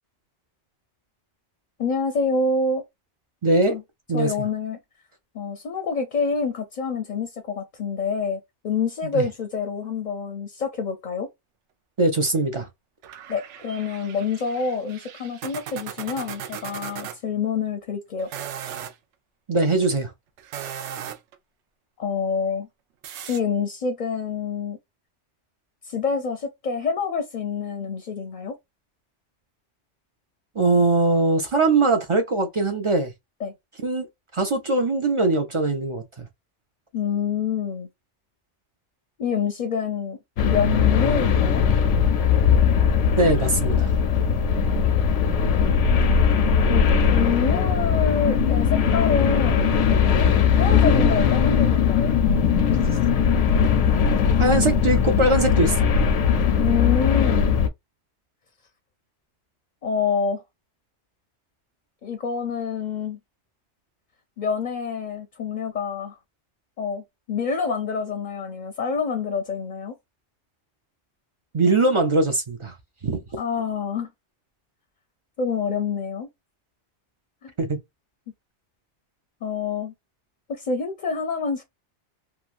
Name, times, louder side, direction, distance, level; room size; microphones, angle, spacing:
voice 1, 1.8-2.8 3.7-3.8 4.1-4.8 5.3-11.3 13.3-18.3 22.0-22.7 23.3-24.8 25.8-28.5 33.4-33.5 36.9-37.9 39.2-41.6 46.7-46.9 47.1-49.8 50.5-52.2 56.6-57.6 59.8-60.4 62.0-63.2 64.4-66.2 66.8-69.9 73.4-74.1 75.4-76.3 77.4-77.5 79.4-79.9 80.5-81.6, left 5 dB, 50° left, 0.6 m, -27 dB
voice 2, 3.4-3.8 4.1-4.3 9.0-9.2 12.0-12.7 19.5-20.1 30.6-33.1 33.8-34.1 34.3-36.3 43.2-43.9 54.4-55.9 71.5-72.7 73.0-73.2 77.6-77.8, right 2 dB, 40° right, 0.5 m, -21 dB
sound 1, 13.0-17.2 18.2-19.0 20.4-21.4 23.0-23.4, right 9 dB, 80° right, 0.9 m, -37 dB
sound 2, 40.4-57.7, left 7 dB, 85° left, 0.9 m, -19 dB
3.1 x 2.3 x 2.4 m
omnidirectional pair, 1.2 m